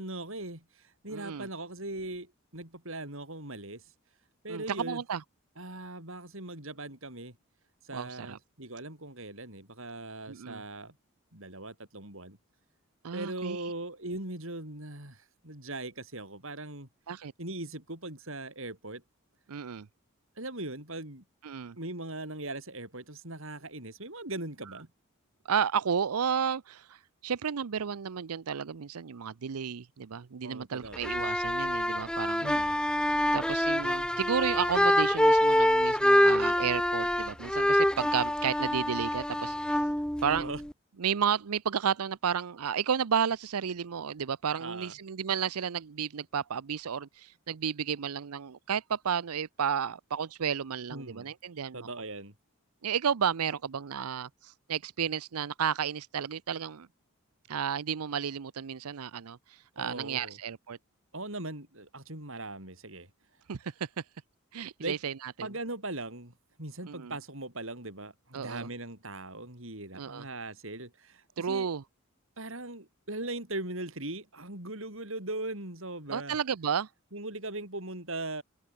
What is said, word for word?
Ano ako, eh, Mm. nahirapan ako kasi nagpaplano ako umalis. Hmm, Pero saan ka yun, pupunta? ah, baka kasi mag-Japan kami sa Wow, sarap. di ko alam kung kailan, eh, baka sa Mm. dalawa, tatlong buwan. Ah, Pero okey. yun medyo na na-diya kasi ako parang Bakit? iniisip ko 'pag sa airport Mm. alam mo yun 'pag Mm. may mga nangyari sa airport tapos nakakainis, may mga gano'n ka ba? Ah, ako, ah, siyempre number one naman diyan talaga minsan yung mga delay, 'di ba? Hindi Oo, naman talaga totoo. maiiwasan 'yan, eh, 'di ba, parang Mm. tapos yung siguro yung accommodation mismo nung mismong, ah, airport, 'di ba? Minsan kasi pagka kahit nade-delay ka tapos parang Oo. may mga may pagkakataon na parang, ah, ikaw na bahala sa sarili mo, 'di ba? Parang Oo. minsan hindi man lang sila nagbi nagpapaabiso or nagbibigay man lang ng kahit papaano, eh, pa pakonsuwelo man lang, 'di ba? Hmm, Naintindihan mo totoo ako. 'yan. Eh, ikaw ba meron ka bang na na-experience na nakakainis talaga yung talagang, ah, hindi mo malilimutan minsan na ano, ah, nangyari Oo. sa airport? Oo naman, actually marami, sige. Like Isa-isahin 'pag natin. ano pa lang, minsan Mm. pagpasok mo pa lang 'di ba, ang Oo. dami ng tao, ang hirap, ang Oo. hassle. Kasi True. parang lalo na yung Terminal 3, ang gulo-gulo dun, Oh, sobra. talaga ba? Yung huli kaming pumunta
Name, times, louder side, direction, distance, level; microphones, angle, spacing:
voice 1, 0.0-3.8 4.4-5.0 5.6-7.4 7.8-11.0 11.3-12.4 13.1-16.9 17.4-19.0 20.4-21.2 21.7-24.9 30.4-31.0 32.4-32.8 40.3-40.6 44.6-44.9 50.9-51.3 51.7-52.3 59.7-60.4 61.1-63.1 64.8-65.0 65.4-66.3 66.6-71.7 72.4-76.4 77.1-78.4, right 2 dB, 60° right, 6.3 m, -40 dB
voice 2, 1.1-1.5 4.5-5.2 7.9-8.4 10.3-10.6 13.0-13.6 17.1-17.3 19.5-19.9 21.4-21.8 25.5-32.5 33.3-39.8 40.2-40.5 41.0-51.9 52.8-56.9 57.5-60.8 63.5-63.9 64.5-65.5 66.8-67.1 68.3-68.7 69.9-70.2 71.4-71.8 76.1-76.9, right 7 dB, 85° right, 0.6 m, -32 dB
violin D string melody, 30.9-40.7, left 1 dB, 5° left, 1.0 m, -26 dB
head